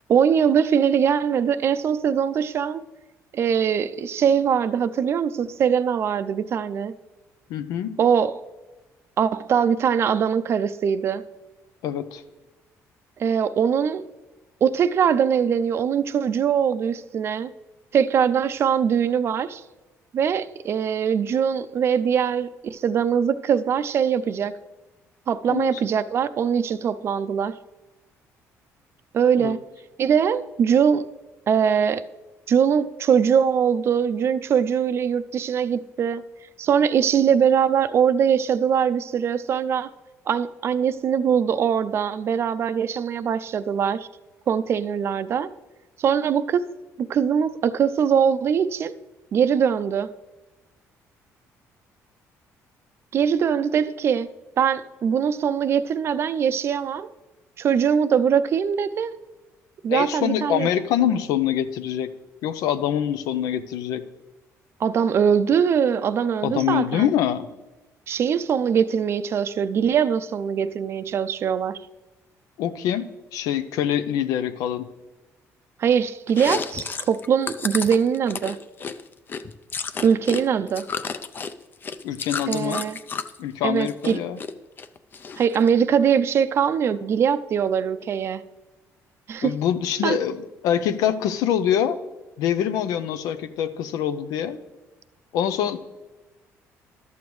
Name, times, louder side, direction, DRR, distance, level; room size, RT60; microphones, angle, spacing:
voice 1, 0.1-2.8 3.3-6.9 8.0-8.4 9.2-11.2 13.2-14.0 14.6-17.5 17.9-19.6 20.1-24.6 25.3-27.6 29.1-29.6 30.0-31.1 31.5-32.0 32.5-36.2 36.6-39.9 40.3-44.1 44.5-45.5 46.0-46.7 47.0-48.9 49.3-50.1 53.1-54.3 54.6-57.1 57.6-59.2 59.8-60.7 64.8-67.1 68.1-71.8 75.8-78.6 80.0-80.9 82.5-83.0 83.6-84.2 85.4-88.4 89.3-89.6 90.0-90.2, right 7 dB, 45° right, 13 dB, 0.4 m, -22 dB
voice 2, 7.5-7.9 11.8-12.2 25.5-25.8 29.4-29.6 59.9-62.1 62.4-64.0 66.4-67.5 72.6-74.9 82.0-82.8 83.4-84.4 89.4-92.0 92.4-94.6 95.3-95.8, left 10 dB, 90° left, 12 dB, 0.6 m, -25 dB
Chewing mastication, 76.3-80.4 80.7-83.4 83.8-84.5 84.8-85.7, left 5 dB, 35° left, 0.5 m, -31 dB
12.0 x 6.9 x 3.1 m, 1.1 s
cardioid pair, 125°, 6 cm